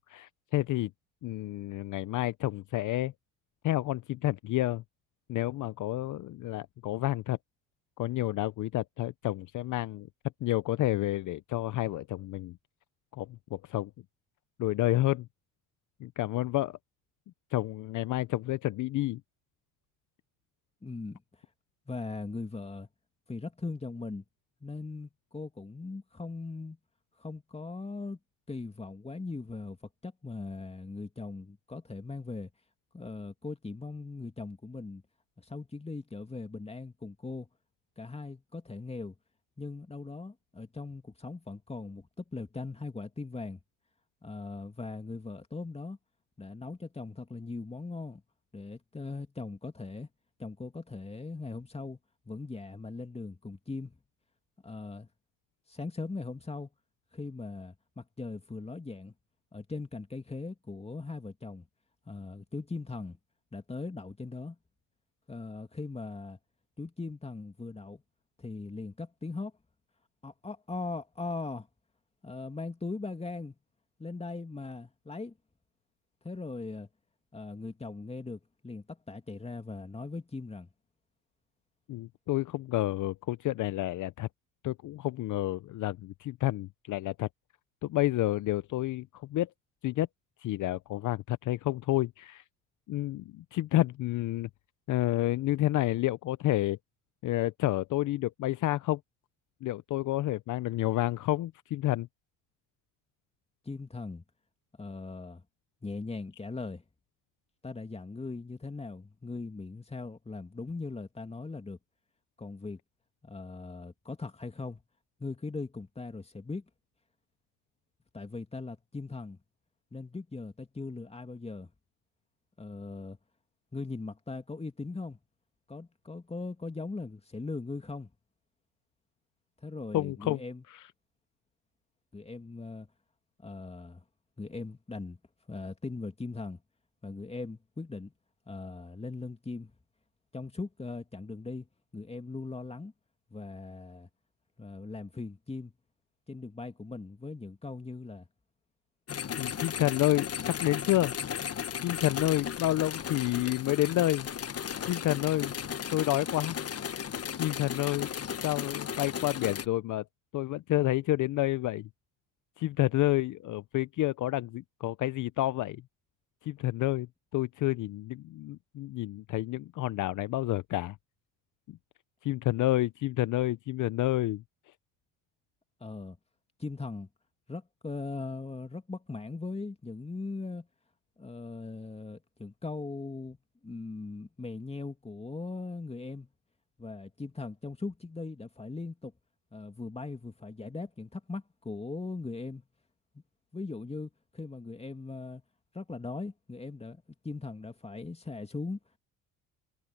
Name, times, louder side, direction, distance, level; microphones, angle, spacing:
voice 1, 0.1-0.9 1.2-3.1 3.6-4.8 5.3-7.4 8.0-10.1 10.4-12.6 13.2-13.9 14.6-15.3 16.0-16.8 17.5-19.2 81.9-84.3 84.6-87.3 87.8-89.5 89.8-90.1 90.4-92.4 92.9-94.5 94.9-96.8 97.2-99.0 99.6-102.1 129.9-130.4 130.7-130.8 149.4-151.1 151.8-154.3 154.9-155.5 155.9-156.6 157.4-158.1 158.4-160.0 160.3-161.9 162.6-165.8 166.4-167.1 167.3-171.0 171.7-171.8 172.2-174.4, left 15 dB, 55° left, 0.8 m, -29 dB
voice 2, 20.8-21.2 21.9-22.9 23.3-24.2 24.6-26.8 27.2-28.2 28.5-32.5 32.9-35.0 35.4-37.5 38.0-39.2 39.6-43.6 44.2-46.0 46.4-48.2 48.5-50.1 50.4-52.0 52.3-54.0 54.6-55.1 55.7-56.7 57.1-59.1 59.5-61.7 62.1-63.2 63.5-64.6 65.3-66.4 66.8-68.0 68.4-69.5 70.2-71.7 72.2-73.5 74.0-75.3 76.2-76.9 77.3-80.7 103.6-104.2 104.8-105.4 105.8-106.8 107.6-111.8 112.4-112.8 113.2-114.8 115.2-116.7 118.1-119.4 119.9-121.7 122.6-123.2 123.7-125.2 125.7-128.1 129.6-130.6 132.1-132.9 133.4-134.0 134.4-135.2 135.5-136.6 137.0-138.1 138.5-139.7 140.3-141.7 141.9-142.9 143.3-144.1 144.6-145.7 146.3-148.3 175.8-176.2 176.6-177.1 177.5-180.7 181.2-183.4 183.6-186.3 186.8-189.1 189.5-192.6 193.5-195.4 195.7-198.8, left 3 dB, 15° left, 2.5 m, -39 dB
sound 1, 149.1-159.6, left 8 dB, 40° left, 1.5 m, -35 dB
supercardioid pair, 85°, 36 cm